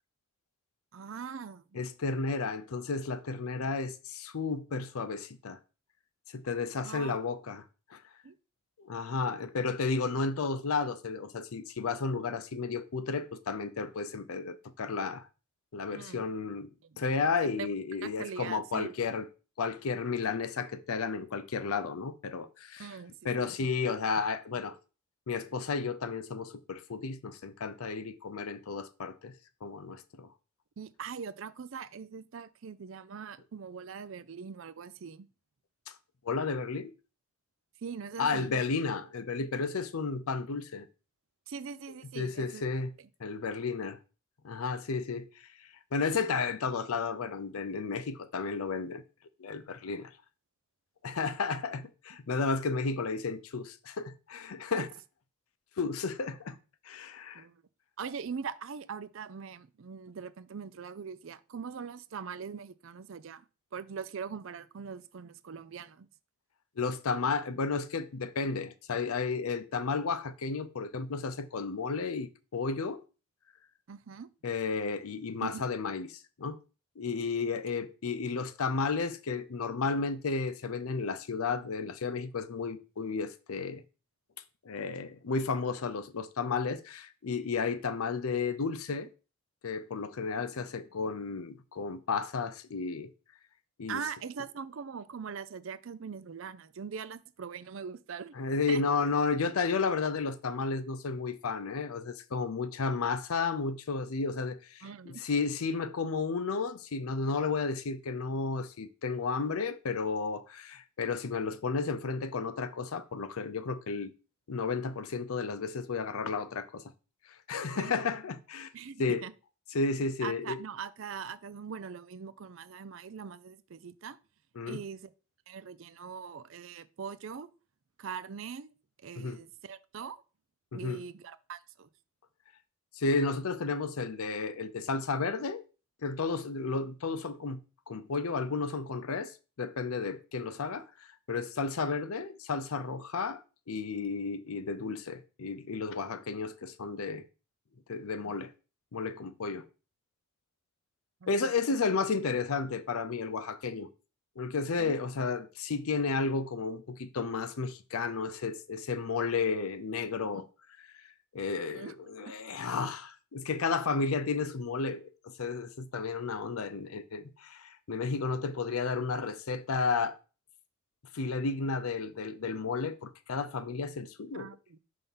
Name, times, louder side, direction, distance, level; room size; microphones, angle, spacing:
voice 1, 0.9-1.6 6.8-7.2 8.2-8.4 15.9-16.2 16.8-17.0 17.4-17.7 18.0-19.0 22.8-23.6 30.8-35.3 37.8-38.5 41.5-42.6 43.0-43.1 54.7-54.9 57.3-57.6 58.0-63.4 63.7-66.1 73.9-74.3 75.4-75.6 93.9-98.4 98.7-98.8 104.8-105.2 117.8-118.0 118.7-119.3 120.2-124.2 124.7-125.1 125.5-127.5 128.0-128.7 129.0-130.2 130.7-131.9 148.2-148.4 151.2-151.5 154.8-154.9 161.7-161.9 162.2-162.3 174.3-174.8, right 6 dB, 65° right, 0.5 m, -42 dB
voice 2, 1.7-5.6 6.3-7.6 7.9-8.0 8.8-15.3 15.7-16.7 17.0-19.3 19.6-22.9 23.2-24.8 25.3-29.3 29.6-30.3 36.2-36.9 38.2-40.9 42.2-42.9 43.2-44.0 44.4-45.3 45.9-49.0 49.4-50.1 51.0-54.9 55.8-56.6 56.9-57.5 66.8-73.0 74.4-76.6 77.0-83.8 84.6-89.1 89.6-93.1 93.8-94.0 98.3-114.1 114.5-116.8 117.5-118.7 119.0-119.2 119.7-120.6 124.6-124.8 129.2-129.4 130.7-131.0 133.0-135.6 136.0-137.6 137.9-139.3 139.6-140.8 141.3-147.3 147.9-148.5 148.9-149.6 151.3-153.9 154.4-160.5 160.8-160.9 161.3-170.2 171.1-174.5, left 4 dB, 85° left, 0.6 m, -32 dB
5.6 x 3.5 x 5.4 m
head